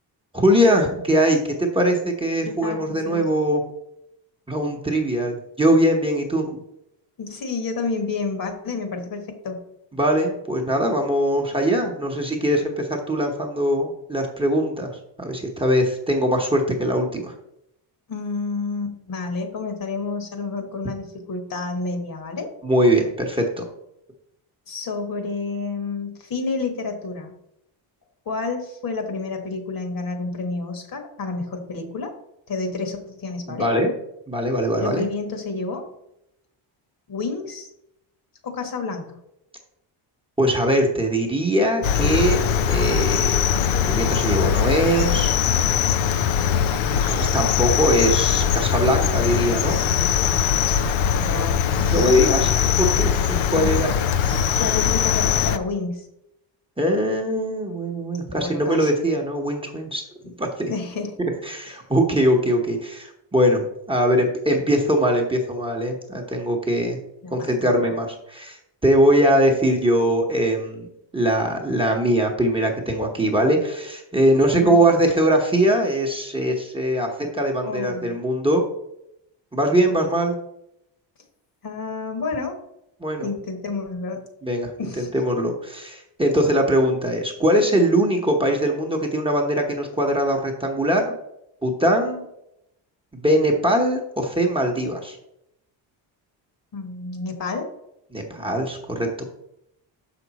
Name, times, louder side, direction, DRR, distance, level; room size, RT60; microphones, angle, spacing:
voice 1, 0.3-3.6 4.5-6.6 10.0-17.3 22.6-23.6 33.5-33.9 34.3-35.0 40.4-43.5 43.8-45.4 47.1-49.8 51.9-52.5 52.8-53.9 56.8-60.0 60.4-60.5 61.4-67.0 67.3-78.6 79.5-80.4 83.0-83.3 84.4-91.1 91.6-92.3 93.1-95.2 98.1-99.3, equal, 10° right, 0 dB, 1.0 m, -21 dB
voice 2, 2.4-3.2 7.2-9.6 18.1-22.5 24.7-27.3 28.2-32.1 32.5-33.7 34.8-35.9 37.1-37.7 38.4-39.2 51.1-52.2 53.4-53.8 54.6-56.1 58.3-59.1 60.2-60.3 60.7-61.2 61.7-61.8 67.2-67.9 74.5-74.9 77.6-78.1 79.9-80.1 81.6-82.6 83.2-84.3 84.8-85.1 96.7-97.7, left 3 dB, 45° left, 6 dB, 1.5 m, -30 dB
Cricket, 41.8-55.6, left 8 dB, 80° left, 0.7 m, -21 dB
6.6 x 6.0 x 4.1 m, 0.81 s
cardioid pair, 130°, 46 cm